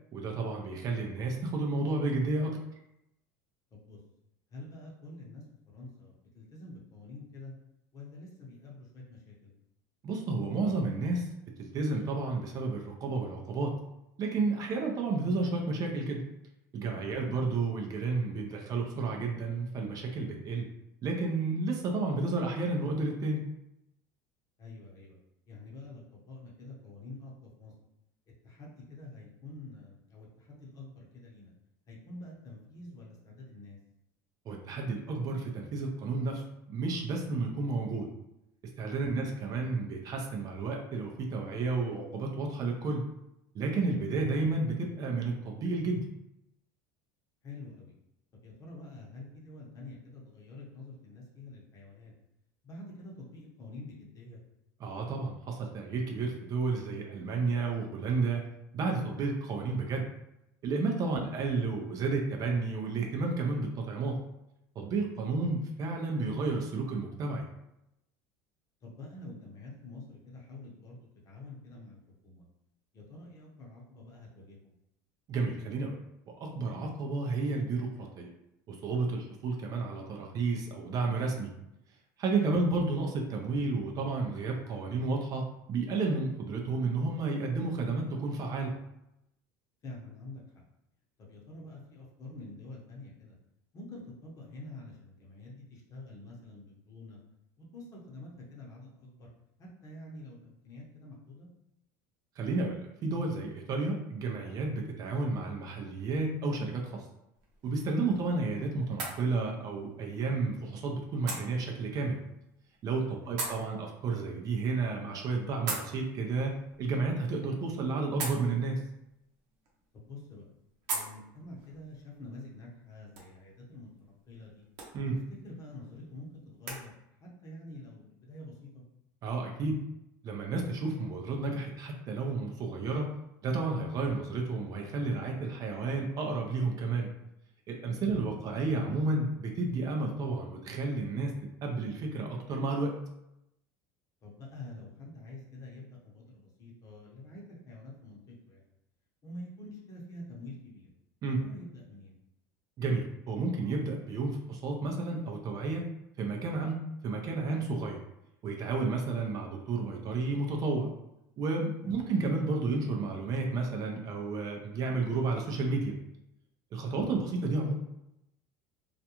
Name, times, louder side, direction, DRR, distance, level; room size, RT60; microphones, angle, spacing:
voice 1, 0.1-2.6 10.0-11.3 11.6-13.8 14.2-16.2 16.7-20.7 21.0-23.4 34.5-36.4 36.7-38.1 38.8-43.1 43.5-46.0 54.8-58.4 58.7-60.1 60.6-64.2 64.8-67.4 75.3-76.0 76.4-78.3 78.7-81.5 82.2-88.7 102.4-107.0 107.6-112.2 112.8-118.8 124.9-125.2 129.2-129.8 130.2-133.1 133.4-137.1 137.7-141.3 141.6-142.9 151.2-151.4 152.8-155.8 156.2-158.0 158.4-160.9 161.4-165.9 166.7-167.7, right 3 dB, 40° right, 1 dB, 0.5 m, -31 dB
voice 2, 4.5-7.5 7.9-9.5 17.1-17.3 24.6-25.2 25.5-27.7 28.4-31.5 31.9-33.8 39.0-39.2 44.1-44.4 47.4-47.9 48.4-52.1 52.6-54.4 61.1-61.4 68.8-72.4 72.9-74.7 82.5-82.7 89.8-90.6 91.2-93.4 93.7-97.2 97.6-99.3 99.6-101.5 113.1-113.4 119.9-120.5 120.9-124.7 125.4-127.0 127.2-128.8 138.0-138.2 144.2-148.6 149.2-150.9 151.3-152.2 161.8-162.1 166.9-167.2, left 2 dB, 35° left, -3 dB, 0.8 m, -47 dB
sound 1, 107.3-126.8, right 3 dB, 80° right, 0.8 m, -44 dB
2.4 x 2.2 x 2.9 m, 0.85 s
supercardioid pair, 120°, 9 cm